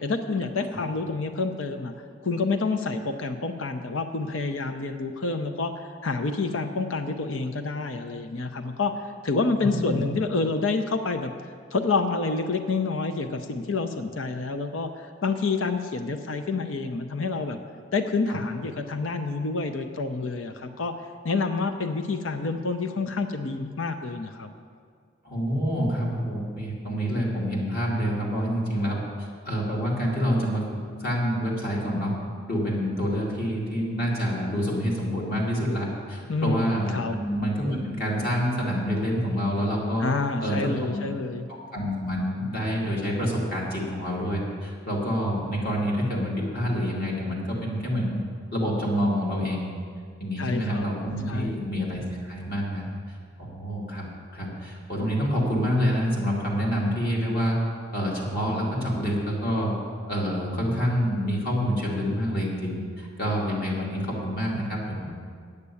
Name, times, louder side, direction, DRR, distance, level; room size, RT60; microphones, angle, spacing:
voice 1, 0.0-1.9 2.2-11.3 11.7-17.6 17.9-20.9 21.2-24.5 36.3-37.2 40.0-41.4 50.4-50.9 51.3-51.6, left 3 dB, 75° left, 7 dB, 0.7 m, -28 dB
voice 2, 9.6-10.0 18.3-18.4 25.2-30.6 31.0-32.1 32.5-40.1 40.4-41.1 41.7-48.2 48.5-49.7 50.2-54.1 54.3-57.6 57.9-59.7 60.1-65.1, equal, 50° left, -4 dB, 2.5 m, -27 dB
9.7 x 6.7 x 8.4 m, 2.1 s
head